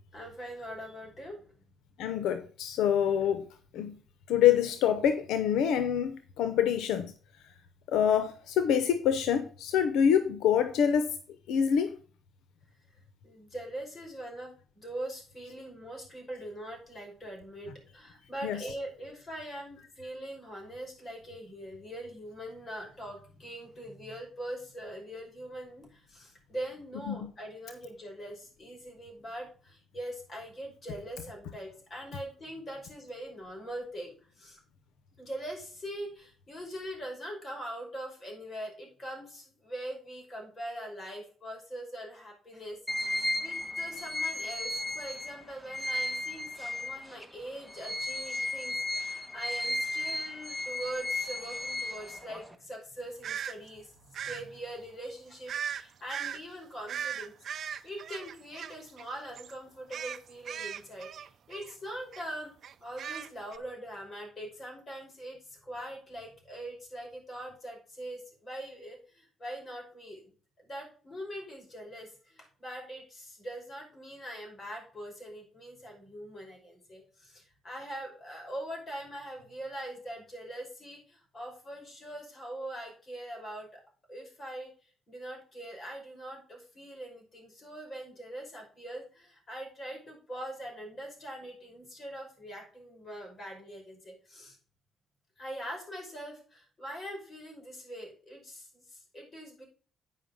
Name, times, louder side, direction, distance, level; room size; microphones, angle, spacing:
voice 1, 0.1-1.6 2.8-3.2 3.8-3.9 12.9-34.6 35.2-57.3 57.8-62.5 62.8-70.2 70.6-83.8 84.1-84.7 85.1-94.6 95.4-99.7, right 1 dB, 35° left, 5.5 m, -42 dB
voice 2, 2.0-3.5 3.7-4.0 4.3-7.1 7.9-11.1 11.5-11.9 18.4-18.6 27.1-27.2, left 8 dB, 90° left, 0.7 m, -26 dB
sound 1, 42.9-47.3 47.7-52.6, left 1 dB, ahead, 1.3 m, -34 dB
sound 2, 53.2-53.5 54.1-54.4 55.5-55.8 56.1-56.4 56.9-59.1 59.4-59.5 59.9-61.7 62.1-62.3 62.6-63.6, right 8 dB, 60° right, 0.6 m, -38 dB
9.2 x 5.6 x 5.2 m
cardioid pair, 90°, 0 cm